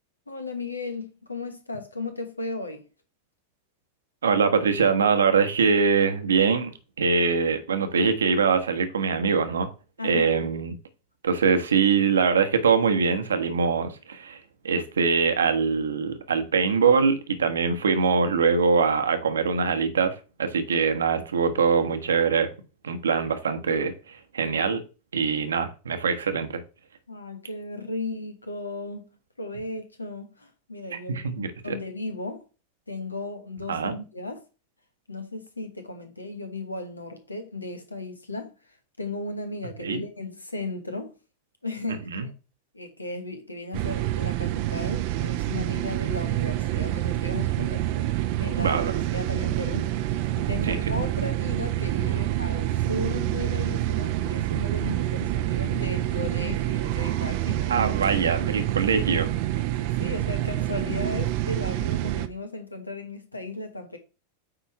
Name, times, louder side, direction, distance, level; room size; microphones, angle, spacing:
voice 1, 0.3-2.8 10.0-10.3 27.1-32.4 32.9-34.4 35.1-38.5 39.0-41.1 41.6-42.1 42.7-48.8 49.1-57.9 60.0-64.0, left 2 dB, 80° left, 1.4 m, -35 dB
voice 2, 4.2-6.7 7.0-9.7 10.0-10.7 11.2-14.4 14.6-22.5 22.8-23.9 24.3-24.8 25.1-26.5 30.9-31.5 33.7-33.9 39.8-40.0 42.1-42.3 48.5-49.0 50.6-50.8 57.7-59.3, right 5 dB, 70° right, 1.2 m, -23 dB
sound 1, 43.7-62.3, right 14 dB, 45° right, 0.7 m, -27 dB
8.9 x 3.7 x 4.7 m
figure-of-eight pair, 90°, 0 cm